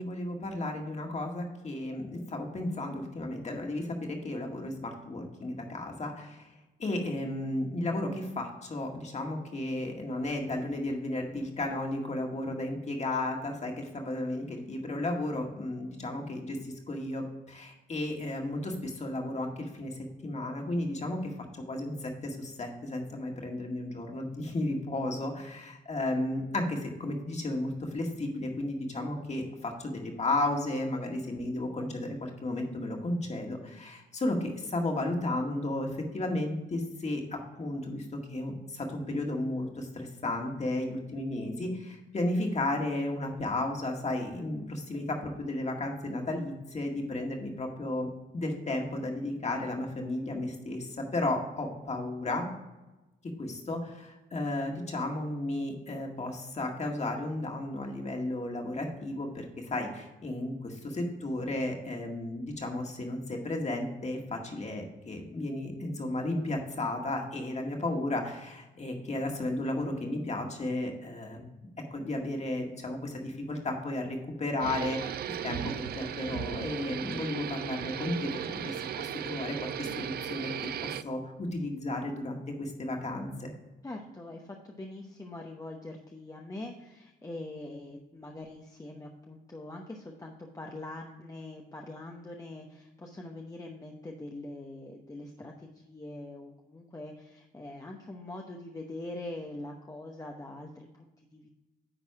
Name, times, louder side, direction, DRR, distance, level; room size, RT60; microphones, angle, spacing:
voice 1, 0.0-6.5 6.8-19.9 20.2-48.1 48.3-52.5 53.4-71.5 71.9-80.5 80.8-83.5, left 2 dB, 35° left, 2 dB, 1.9 m, -33 dB
sound 1, 74.6-81.0, right 10 dB, 50° right, 0.4 m, -36 dB
voice 2, 83.8-101.5, left 2 dB, 15° left, 0 dB, 0.9 m, -43 dB
10.0 x 4.1 x 4.7 m, 1.1 s
cardioid pair, 90°, 20 cm